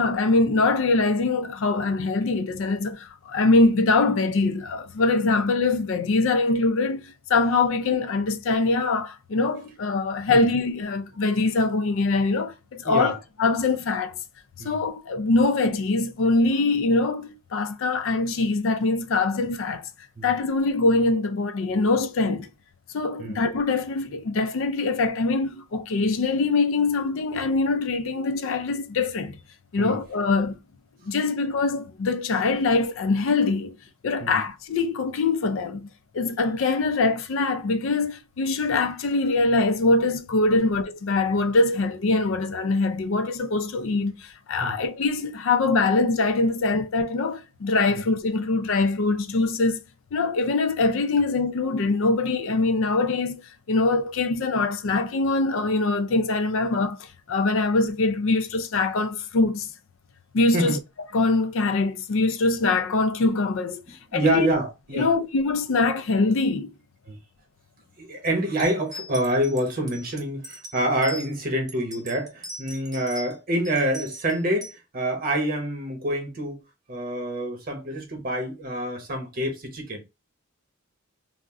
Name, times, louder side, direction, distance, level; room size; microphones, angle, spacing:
voice 1, 0.0-14.2 14.6-19.9 20.2-22.5 22.9-29.4 29.7-30.6 31.0-33.7 34.0-35.9 36.1-49.8 50.1-53.4 53.7-59.7 60.3-60.8 61.1-63.8 64.1-64.5 65.0-66.7, left 3 dB, 70° left, 0.4 m, -23 dB
voice 2, 12.9-13.2 14.6-14.8 20.2-20.3 23.2-23.4 29.8-30.0 34.2-34.4 40.5-40.7 44.6-44.8 47.9-48.0 60.5-60.8 64.1-65.1 67.1-67.2 68.0-76.6 76.9-80.0, right 1 dB, 45° right, 1.0 m, -27 dB
sound 1, 68.6-71.3 71.7-73.3 73.6-74.7, left 1 dB, 20° right, 0.8 m, -40 dB
2.4 x 2.1 x 3.6 m
head